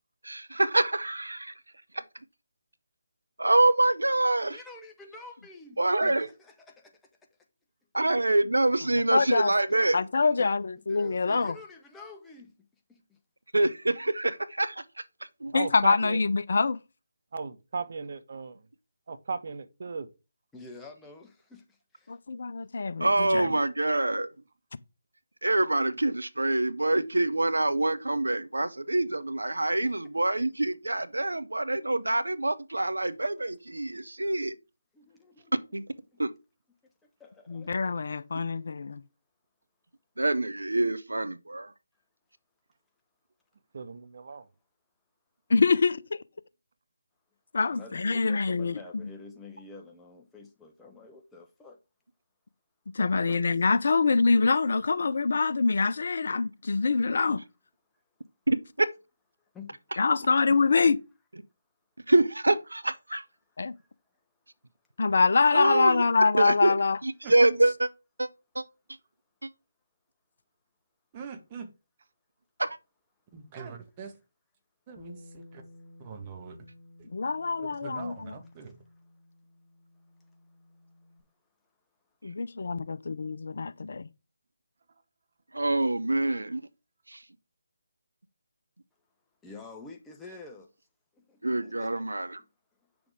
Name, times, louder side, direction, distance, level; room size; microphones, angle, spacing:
voice 1, 0.2-1.5 1.9-2.0 3.4-4.6 5.8-6.3 7.9-10.0 13.5-14.8 15.4-15.5 23.0-24.3 25.4-34.5 35.7-35.8 36.2-36.3 40.2-41.7 58.5-58.9 62.1-63.2 65.5-66.0 66.3-66.7 67.0-67.9 68.2-68.3 68.5-68.6 69.4-69.5 72.6-72.7 85.5-86.6 87.1-87.2 91.4-92.4, right 2 dB, 80° right, 0.8 m, -26 dB
voice 2, 4.5-7.0 9.7-10.1 10.4-10.5 10.9-12.5 12.9-13.2 20.5-22.2 34.9-35.7 36.1-36.2 37.0-37.7 47.7-51.8 53.2-53.5 53.9-54.0 59.5-59.8 63.5-63.9 75.5-75.6 89.4-90.7 91.1-91.9, left 3 dB, 5° left, 1.0 m, -48 dB
voice 3, 9.1-9.5 9.9-11.5 15.5-16.8 22.1-23.5 37.5-39.0 45.5-46.2 47.5-49.0 52.9-57.4 60.0-61.0 63.6-63.7 65.0-67.0 77.1-78.1 82.2-84.1, left 4 dB, 55° left, 0.6 m, -25 dB
voice 4, 15.5-16.2 17.3-18.6 19.1-20.1 43.7-44.4, right 4 dB, 50° right, 0.9 m, -35 dB
voice 5, 71.1-71.7 73.3-74.2 74.9-75.6 76.0-76.6 77.0-77.1 77.6-78.8, right 5 dB, 25° right, 1.5 m, -43 dB
Bass guitar, 75.0-81.2, left 1 dB, 30° left, 2.6 m, -54 dB
8.6 x 6.2 x 3.6 m
figure-of-eight pair, 155°, 0 cm